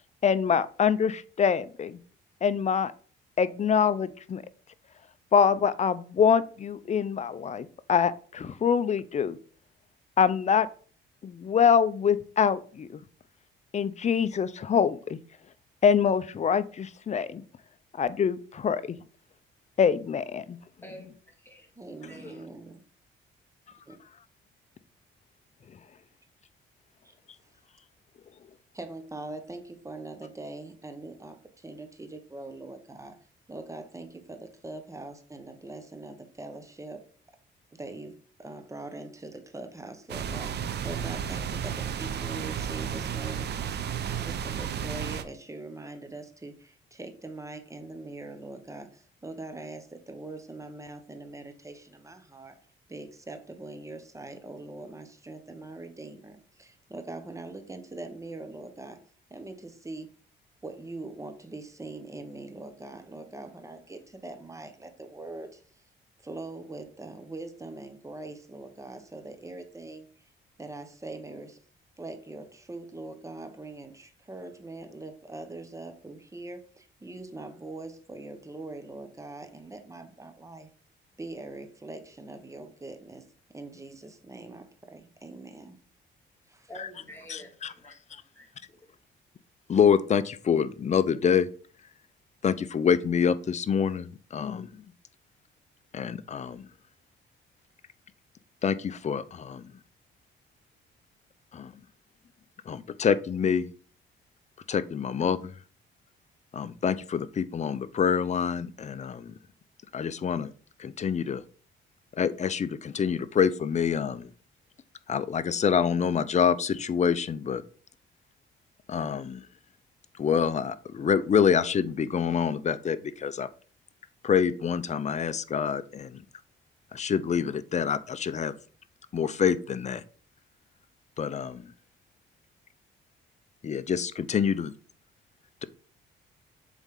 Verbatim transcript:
and my understanding and my acknowledgement. Father, I want you in my life. I truly do. I'm not well without you. In Jesus' holy and most righteous name, I do pray. Amen. Amen. Heavenly Father, thank you for another day, a new opportunity to grow, Lord God. Lord God, thank you for the clubhouse and the blessing of the fellowship that you've uh, brought into the clubhouse, Lord God. Lord God, thank you for the teaching we received this morning. Sister Latoya, as she reminded us to take the mic and the mirror, Lord God. Lord God, I ask that the words of my mouth and the meditation of my heart be acceptable in your sight, O Lord, my strength and my redeemer. Lord God, when I look into that mirror, Lord God, help me to see what you would want to be seen in me, Lord God. Lord God, when I get to that mic, let the words flow with uh, wisdom and grace, Lord God, so that everything that I say may reflect your truth, Lord God. Bring encouragement, lift others up who hear. Use my voice for your glory, Lord God, and let my, my life be a reflection of your goodness. In Jesus' name I pray. Amen. Lord, thank you for another day. Thank you for waking me up this morning. Um, and um, thank you for um, um, um, protecting me, protecting my mother. Um, thank you for the people on the prayer line. And um, I just want to continue to ask you to continue to pray for me. Um, I, like I said, I don't know my job situation, but um, well, I, re- really, I shouldn't be going on about that because I prayed one time. I asked God, and I should leave it at that. I, I should have more faith than that. But um, yeah, just continue to, to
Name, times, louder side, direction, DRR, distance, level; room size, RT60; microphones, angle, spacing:
voice 1, 0.2-2.0 2.4-2.9 3.4-4.4 5.3-9.4 10.2-10.7 11.2-13.0 13.7-15.2 15.8-17.4 17.9-19.0 19.8-20.6 87.3-87.7 89.7-91.5 92.4-94.1 94.3-94.7 95.9-96.6 98.6-99.7 101.5-101.7 102.7-103.7 104.7-105.5 106.5-109.3 109.9-110.5 110.8-111.4 112.2-114.3 115.1-117.6 118.9-119.4 120.2-123.5 124.2-126.2 126.9-128.5 129.1-130.0 131.2-131.7 133.6-134.7, left 7 dB, 35° left, 15 dB, 0.5 m, -25 dB
voice 2, 20.8-21.7 22.1-22.5 86.7-87.9 88.3-88.8, equal, 10° left, 1 dB, 2.3 m, -48 dB
voice 3, 21.8-22.8 23.9-24.0 28.7-33.2 33.5-37.0 37.8-52.6 52.9-59.0 59.3-60.1 60.6-65.8 66.2-70.2 70.6-71.6 72.0-80.7 81.2-85.8 86.5-86.7, right 2 dB, 15° right, 7 dB, 1.1 m, -42 dB
sound 1, 40.1-45.2, right 8 dB, 60° right, 0.7 m, -33 dB
7.0 x 4.2 x 3.8 m, 0.43 s
cardioid pair, 90°, 20 cm